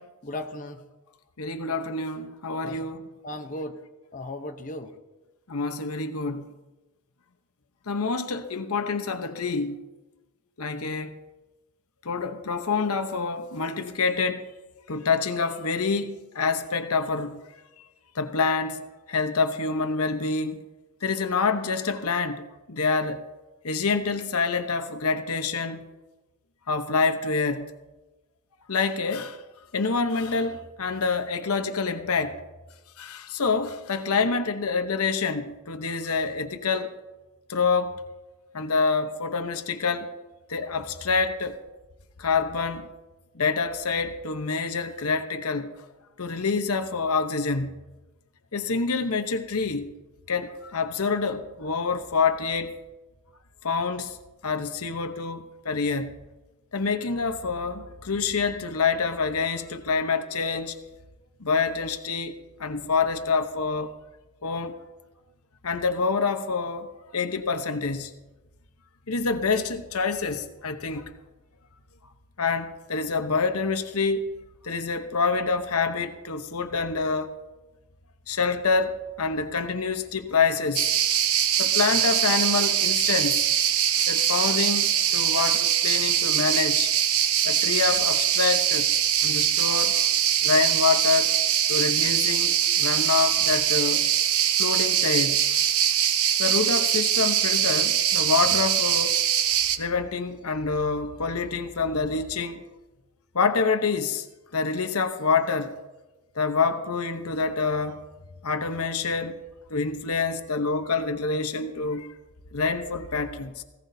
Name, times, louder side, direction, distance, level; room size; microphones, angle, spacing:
voice 1, 0.2-0.8 2.6-2.8 3.2-3.8 4.1-4.9, left 1 dB, 35° left, 0.9 m, -35 dB
voice 2, 1.4-3.1 5.5-6.5 7.9-9.8 10.6-11.1 12.0-14.4 14.9-17.4 18.1-18.8 19.1-20.6 21.0-23.2 23.6-25.8 26.7-27.7 28.7-29.4 29.7-32.4 33.0-36.9 37.5-38.0 38.5-40.1 40.5-41.6 42.2-42.9 43.3-45.7 46.2-47.7 48.5-49.8 50.3-52.8 53.6-54.2 54.4-56.1 56.7-60.8 61.4-63.9 64.4-64.8 65.6-66.9 67.1-68.1 69.1-71.1 72.4-74.2 74.6-77.3 78.3-80.9 81.6-83.5 84.1-86.9 87.4-88.9 89.2-90.0 90.4-91.3 91.7-94.1 94.6-95.4 96.4-99.2 99.8-102.6 103.3-104.3 104.5-105.7 106.3-108.0 108.4-109.4 109.7-112.2 112.5-113.6, left 4 dB, 70° left, 1.0 m, -26 dB
sound 1, 80.8-99.8, right 10 dB, 70° right, 0.9 m, -23 dB
18.5 x 16.5 x 2.8 m
head